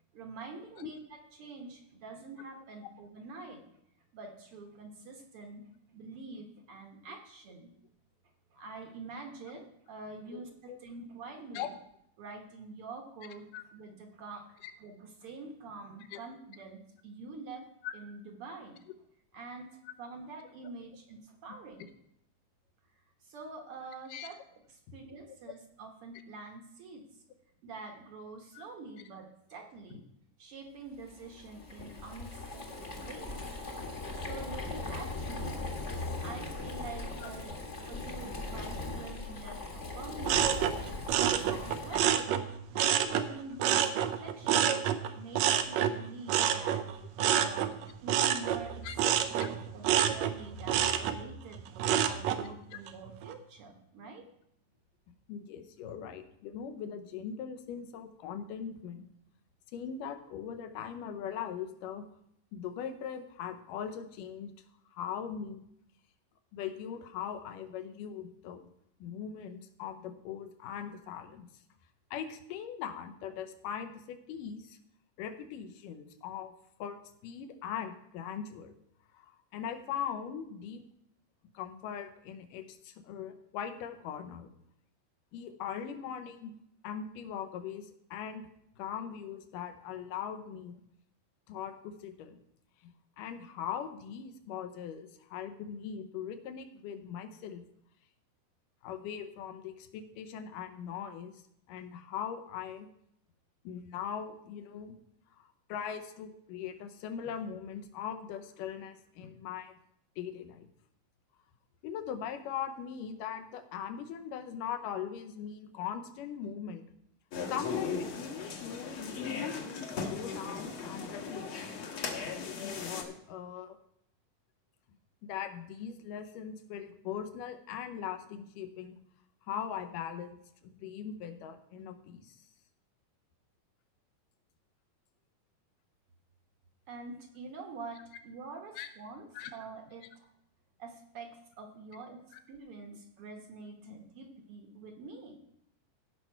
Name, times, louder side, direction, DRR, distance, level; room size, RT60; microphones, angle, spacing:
voice 1, 0.1-3.6 4.1-7.7 8.5-11.7 12.2-17.6 17.9-18.8 19.3-21.8 23.2-24.4 24.9-27.1 27.6-30.0 30.4-33.5 34.1-35.6 36.2-37.5 37.9-40.5 40.8-42.1 42.8-44.8 45.1-46.8 47.3-51.6 52.0-54.2 136.9-140.3 140.8-145.4, right 3 dB, 60° right, 3 dB, 1.6 m, -46 dB
Boiling, 31.0-42.3, left 2 dB, 40° left, 1.0 m, -40 dB
sound 1, 40.2-43.3 43.6-52.4 52.9-53.3, right 9 dB, 80° right, 1.5 m, -28 dB
voice 2, 55.3-59.1 59.7-62.0 62.5-64.5 64.9-65.6 66.5-68.7 69.0-71.5 72.1-74.8 75.2-76.5 76.8-78.7 79.1-80.9 81.5-84.5 85.3-86.5 86.8-88.5 88.8-90.7 91.5-92.4 92.8-97.6 98.8-101.3 101.7-102.9 103.6-105.0 105.3-109.7 110.2-110.7 111.8-116.9 117.5-119.8 120.1-121.5 122.4-123.8 125.2-129.0 129.5-132.4 138.7-138.9 139.3-139.5 142.3-142.4, left 8 dB, 80° left, 8 dB, 2.4 m, -40 dB
sound 2, 117.3-123.0, left 5 dB, 60° left, 1.5 m, -38 dB
17.0 x 5.7 x 4.5 m, 0.74 s
omnidirectional pair, 3.8 m